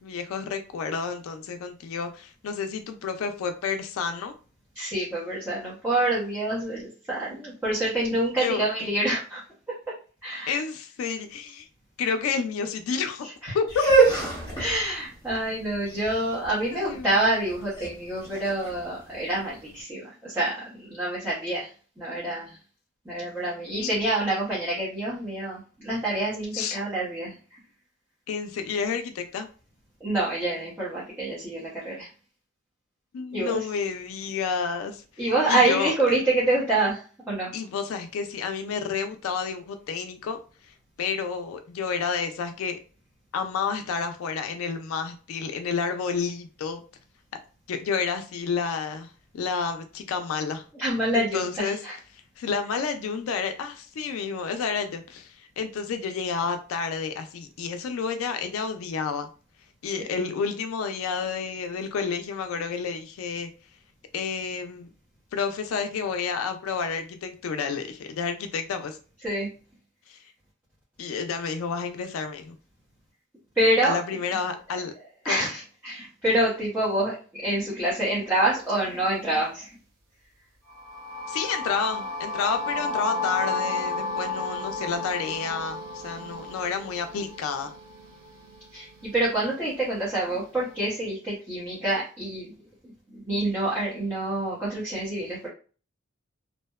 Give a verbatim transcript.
Viejos recuerdos entonces contigo. No sé si tu profe fue persano, Sí, fue Bersano. Por Dios, Bersano. Por suerte nunca tiró pero mi libro. en serio, creo que el mío sí tiró. Ay, no, yo, a mí me gustaba dibujo técnico, pero era malísima. O sea, no me salía, no era, no era para mí. Y tenía una compañera que, Dios mío, las tareas impecables hacía. En serio, ¿y es arquitecta? No, ella era informática, ella siguió la carrera. ¿Y No vos? me digas. ¿Y vos Y ahí yo, descubriste que te gustaba o no? y vos sabes que sí, a mí me re gustaba dibujo técnico, pero yo era de esas que amaba estar afuera, en el mástil, en el arbolito. Yo, yo era así la, la chica mala. La mala yunta. Entonces, la mala yunta era así mismo, esa era yo. Entonces yo llegaba tarde, así, y eso luego ella, ella odiaba. Y el último día de- del colegio me acuerdo que le dije, em, profe, ¿sabes que voy a, a probar arquitectura? Le dije, ella es arquitecta, pues. Sí. Y ella me dijo, vas a ingresar, me dijo. Pero, A la primera, al, ¿cómo? pero tipo vos en su clase entrabas o no entrabas. Sí, entraba, entraba, pero entraba tarde, después no, no hacía la tarea, o sea, no, no era muy aplicada. Y pero ¿cuándo te diste cuenta, o sea, vos por qué seguiste química y, y no, ar- no construcciones civiles?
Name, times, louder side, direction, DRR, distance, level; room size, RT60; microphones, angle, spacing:
voice 1, 0.0-4.3 7.8-8.1 8.4-8.9 10.5-11.7 12.0-13.3 13.5-13.8 16.7-17.2 23.8-24.0 26.5-26.8 28.3-29.5 33.1-35.9 37.5-40.4 40.6-42.8 43.3-46.8 47.7-50.6 51.1-51.8 52.1-59.3 59.8-63.5 64.1-64.9 65.3-69.0 70.1-70.2 71.0-72.6 73.8-74.9 75.2-75.5 81.3-87.7, left 5 dB, 75° left, 7 dB, 0.3 m, -30 dB
voice 2, 4.7-9.4 10.2-10.6 13.4-13.5 14.6-21.7 22.0-22.6 23.1-27.3 30.0-32.1 33.3-33.6 35.2-37.5 50.8-52.0 69.2-69.5 73.6-74.0 75.3-79.8 88.7-92.5 93.1-95.5, right 1 dB, 10° right, -9 dB, 0.7 m, -27 dB
sound 1, 13.7-19.6, right 4 dB, 20° left, 0.9 m, -26 dB
sound 2, 80.7-88.6, left 3 dB, 60° right, 0.7 m, -32 dB
2.7 x 2.1 x 2.2 m, 0.38 s
head